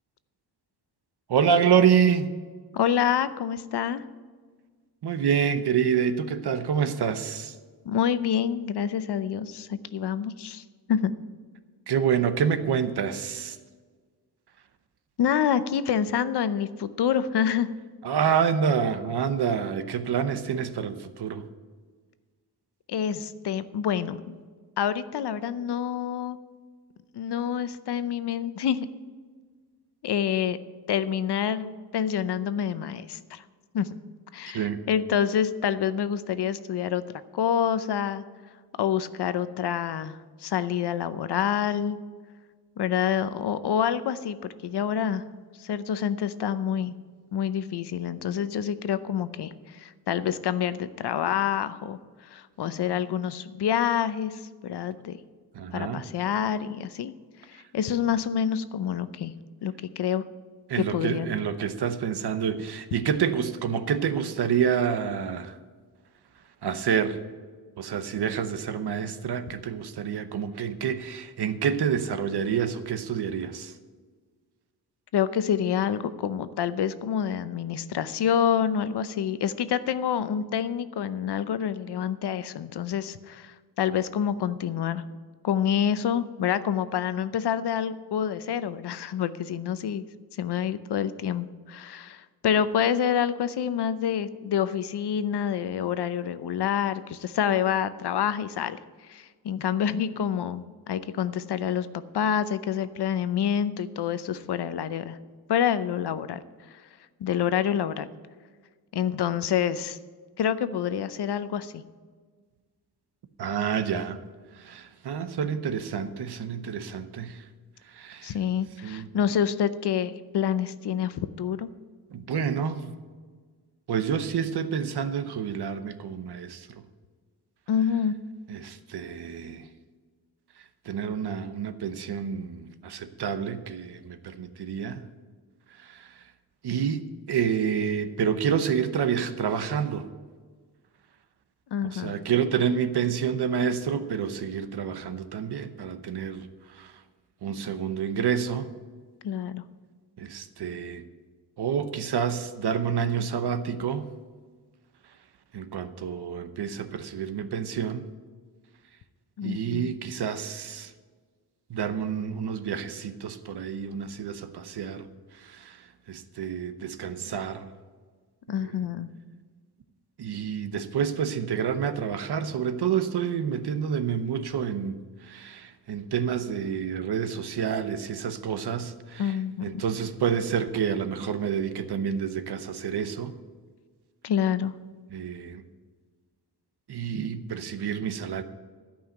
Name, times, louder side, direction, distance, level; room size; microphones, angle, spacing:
voice 1, 1.3-2.3 5.0-7.5 11.9-13.6 18.0-21.4 34.5-34.8 55.5-56.0 60.7-65.5 66.6-67.2 67.8-73.7 113.4-114.2 114.6-117.4 118.0-118.4 118.8-119.1 122.1-122.9 123.9-126.7 128.5-129.6 130.9-135.0 135.9-136.0 136.6-137.0 137.3-140.1 141.9-146.5 146.8-146.9 147.4-148.7 150.2-151.0 151.6-154.1 155.5-158.1 159.4-160.9 161.7-165.1 165.4-165.8 166.1-167.7 168.6-168.7 170.2-175.0 175.3-179.3 179.6-183.3 185.1-185.6 186.9-188.4, right 7 dB, 80° right, 0.9 m, -28 dB
voice 2, 2.7-4.0 7.8-10.6 10.9-11.1 15.2-17.7 22.9-24.3 24.8-26.4 27.1-28.9 30.0-30.6 30.9-33.4 33.7-33.9 34.3-37.0 37.3-38.2 38.8-42.0 42.8-45.2 45.6-46.9 47.3-55.2 55.7-57.1 57.5-59.3 59.6-60.3 60.7-61.3 75.1-85.0 85.4-90.0 90.4-98.8 99.1-101.9 102.1-105.2 105.5-106.4 107.2-108.1 108.9-110.0 110.4-111.8 118.2-121.7 127.7-128.1 141.7-142.1 149.2-149.6 159.4-159.9 168.5-169.1 179.2-179.7 184.2-184.7, left 9 dB, 90° left, 0.7 m, -27 dB
12.5 x 5.6 x 9.0 m
wide cardioid pair, 180°, 39 cm